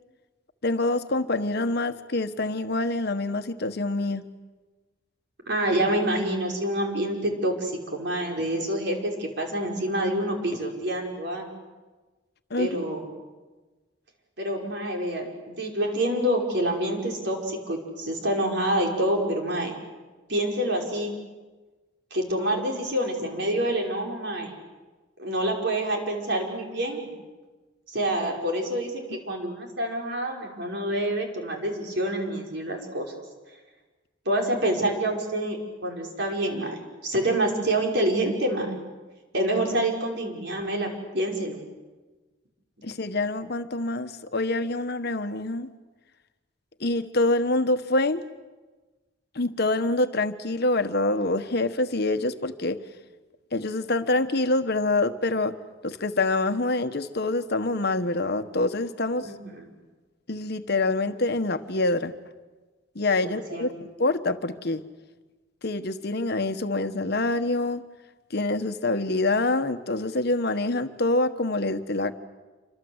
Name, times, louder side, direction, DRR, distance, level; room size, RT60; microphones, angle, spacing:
voice 1, 0.6-4.3 12.5-12.8 42.8-45.7 46.8-48.2 49.3-52.8 53.5-55.5 55.8-59.3 60.3-62.1 62.9-63.7 64.0-64.8 65.6-67.8 68.3-72.1, left 2 dB, 55° left, 9 dB, 1.3 m, -26 dB
voice 2, 5.5-11.5 12.6-13.0 14.4-19.7 20.3-21.1 22.1-24.5 25.2-27.1 27.9-33.1 34.3-38.7 39.3-40.9 41.1-41.6 59.2-59.7 63.2-63.7, right 1 dB, 60° right, 1 dB, 5.5 m, -27 dB
28.0 x 25.5 x 8.1 m, 1.3 s
head